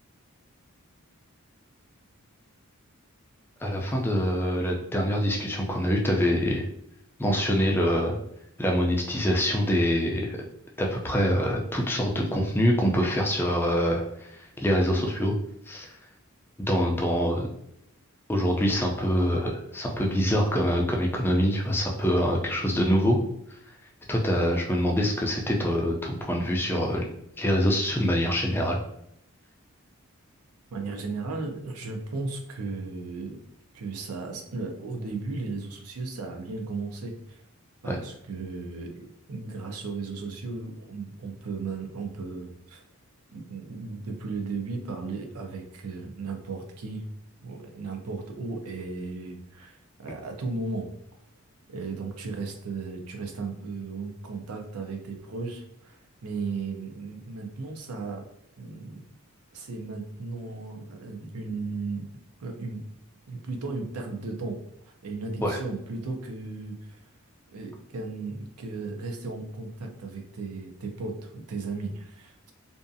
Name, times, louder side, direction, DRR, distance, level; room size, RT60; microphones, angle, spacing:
voice 1, 3.6-6.6 7.2-8.2 8.6-10.4 10.8-15.3 15.7-15.9 16.6-17.5 18.3-23.2 24.1-27.0 27.4-28.8 37.8-38.0 65.4-65.6, equal, 10° left, 0 dB, 0.3 m, -25 dB
voice 2, 30.7-33.4 33.7-37.4 37.8-42.8 43.3-47.0 47.4-50.9 51.7-58.2 58.6-59.0 59.5-62.1 62.4-62.8 63.3-64.6 65.0-67.0 67.5-72.5, right 3 dB, 85° right, 3 dB, 0.5 m, -35 dB
2.6 x 2.3 x 2.5 m, 0.76 s
head